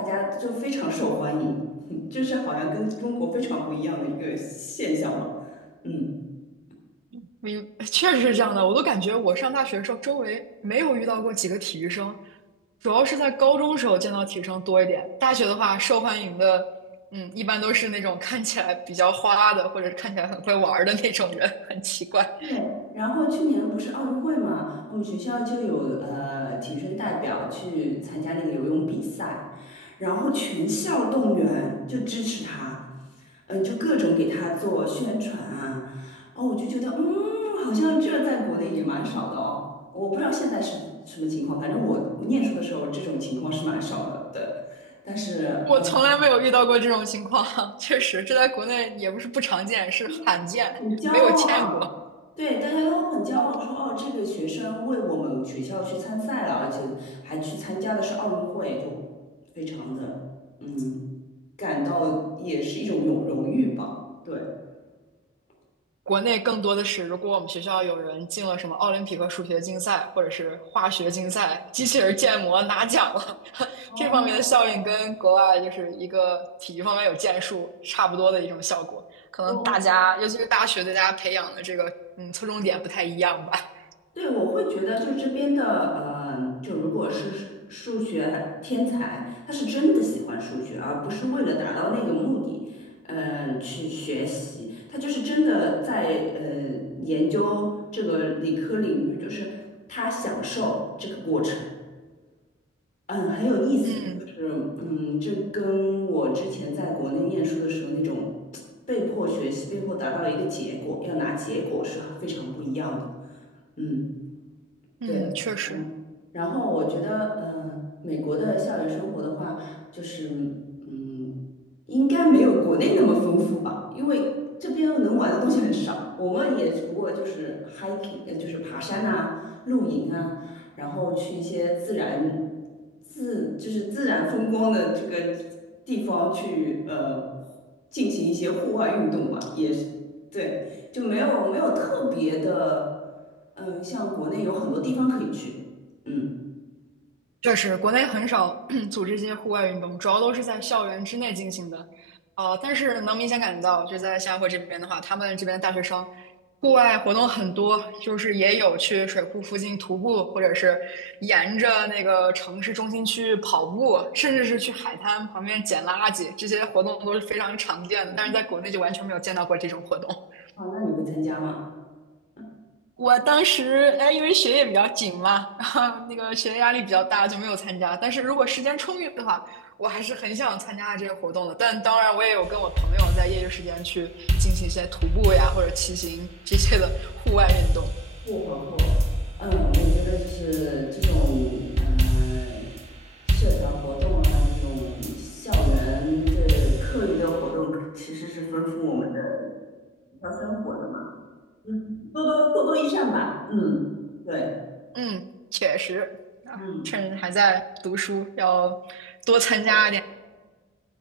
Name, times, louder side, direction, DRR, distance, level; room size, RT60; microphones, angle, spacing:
voice 1, 0.0-1.6 1.9-5.3 5.8-6.1 22.4-22.6 22.9-32.8 33.5-39.6 39.9-45.9 50.8-51.8 52.4-58.9 59.6-60.1 60.6-61.0 61.6-63.9 64.2-64.4 73.9-74.7 79.4-79.7 84.2-92.6 93.1-99.6 99.9-101.7 103.1-108.3 108.9-113.0 113.8-114.0 115.1-115.3 115.6-115.8 116.3-120.5 120.9-121.3 121.9-124.3 124.6-129.3 129.6-132.4 133.1-135.3 135.9-137.5 137.9-139.8 140.3-140.5 140.9-142.9 143.6-145.5 146.1-146.2 168.2-168.3 170.6-171.6 188.2-188.9 189.4-192.7 193.3-199.5 200.2-201.1 201.6-203.8 204.2-204.5 206.5-206.8 209.7-209.8, equal, 40° left, 0 dB, 3.2 m, -26 dB
voice 2, 7.1-12.2 12.8-16.7 17.1-22.6 45.7-50.8 51.1-51.9 53.3-53.5 66.1-79.0 79.3-83.7 103.8-104.2 115.0-115.8 147.4-151.8 152.4-156.3 156.6-170.4 173.0-187.9 204.9-205.2 205.5-206.1 206.4-210.0, right 7 dB, 85° right, 15 dB, 0.4 m, -23 dB
sound 1, 182.4-183.5 184.3-186.1 186.5-188.0 188.3-188.4 188.8-190.6 191.0-192.5 192.8-192.9 193.3-195.1 195.5-197.0 197.3-197.4, equal, 35° right, 1.4 m, -21 dB
9.9 x 9.0 x 5.3 m, 1.3 s
head